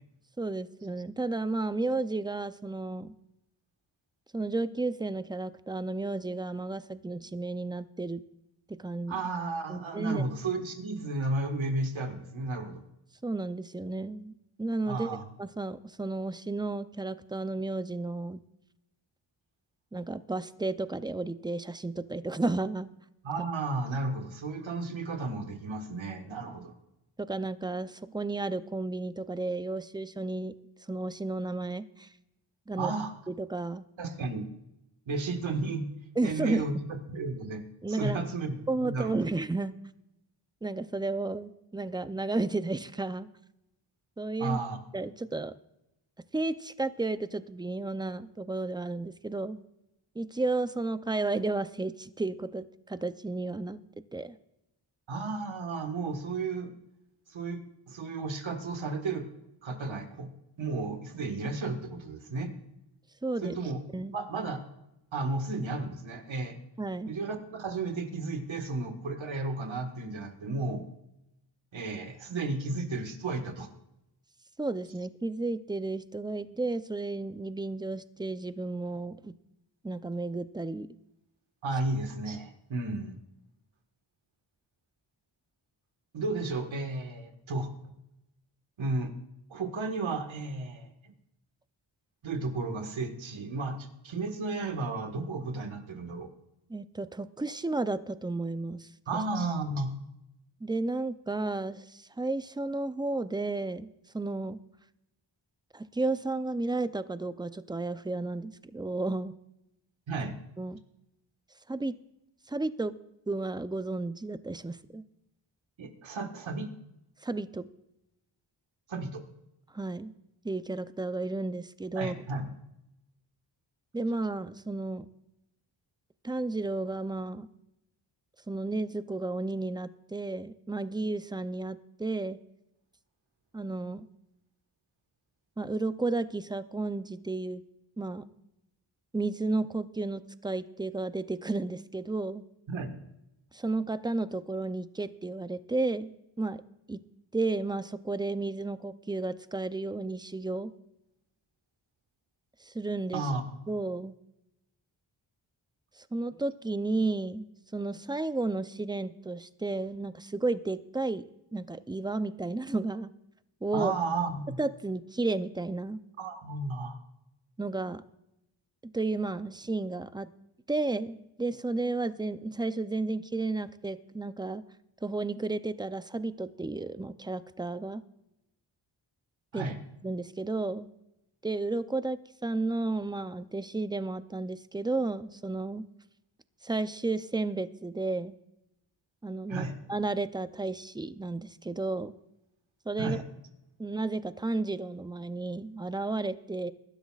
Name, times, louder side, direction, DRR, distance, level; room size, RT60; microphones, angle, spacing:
voice 1, 0.4-3.1 4.3-8.2 8.7-9.2 9.7-10.2 13.2-15.1 15.4-18.4 19.9-22.9 27.2-30.5 30.9-32.1 32.7-32.9 33.3-33.8 36.2-36.7 37.8-38.2 38.7-39.7 40.6-43.3 44.2-44.6 44.9-45.5 46.3-49.6 50.2-53.8 54.1-54.4 63.2-63.6 63.9-64.2 66.8-67.1 74.6-79.3 79.8-80.9 96.7-99.2 100.6-104.6 105.7-109.3 110.6-110.8 111.7-112.0 112.5-112.9 113.3-115.0 117.2-117.7 119.7-120.1 120.4-122.2 123.9-125.1 126.2-127.5 128.5-132.4 133.5-134.1 135.6-137.6 138.0-138.3 139.1-142.4 143.5-146.1 146.4-146.6 146.9-147.0 147.3-150.7 152.6-153.2 153.7-154.1 156.0-161.2 161.5-163.1 163.6-163.9 164.6-166.0 167.6-168.0 168.8-170.3 170.7-174.6 175.0-178.0 179.5-179.6 180.0-180.9 181.4-185.9 186.6-188.3 189.2-192.1 192.9-193.2 193.8-196.7, right 2 dB, 10° right, 13 dB, 0.5 m, -32 dB
voice 2, 9.1-12.8 14.9-15.2 23.2-26.7 32.8-33.1 34.0-34.5 35.1-35.9 36.2-37.6 37.9-38.5 38.8-39.2 44.4-44.8 55.1-56.7 57.3-59.3 59.6-60.3 60.6-62.5 63.4-63.8 64.1-64.6 65.1-66.6 67.1-70.8 71.7-73.7 81.6-83.2 86.1-87.7 88.8-89.1 89.5-90.9 92.2-96.3 99.1-100.0 110.1-110.4 115.8-116.7 118.9-119.2 121.9-122.5 142.7-143.0 153.1-153.5 163.7-164.6 166.2-167.0 179.5-179.8 189.5-189.7 193.0-193.2, right 3 dB, 85° right, 5 dB, 1.7 m, -33 dB
22.0 x 12.0 x 2.4 m, 0.88 s
wide cardioid pair, 90°, 45 cm